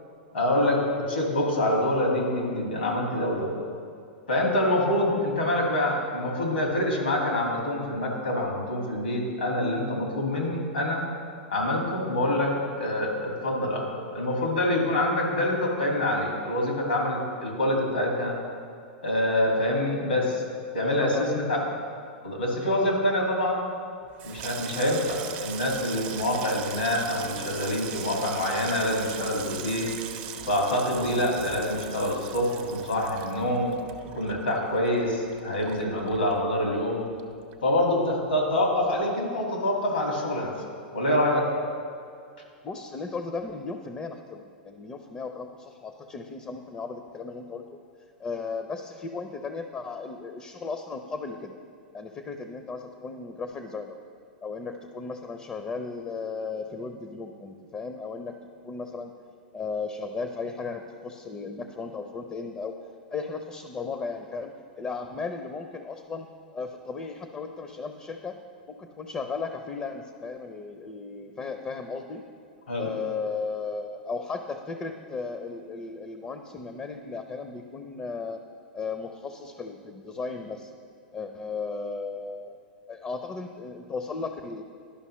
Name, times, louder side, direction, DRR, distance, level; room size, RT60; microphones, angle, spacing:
voice 1, 0.3-3.6 4.3-11.0 11.5-18.4 19.0-20.4 20.7-21.6 22.2-23.6 24.2-29.9 30.5-33.7 34.1-37.0 37.6-40.5 40.9-41.5 72.7-72.9, left 1 dB, 85° left, -1 dB, 1.9 m, -26 dB
voice 2, 20.9-21.4 42.6-47.8 48.2-51.6 51.9-54.0 54.4-58.4 58.6-59.1 59.5-62.8 63.1-66.3 66.5-68.4 68.7-72.2 72.8-78.4 78.7-80.7 81.1-82.6 82.9-84.6, left 4 dB, 20° left, 6 dB, 0.5 m, -35 dB
Water tap faucet / Sink (filling or washing), 24.0-36.9 37.2-37.8 38.1-38.4, right 10 dB, 45° right, 0.5 m, -40 dB
11.5 x 5.4 x 3.1 m, 2.3 s
hypercardioid pair, 105°, 5 cm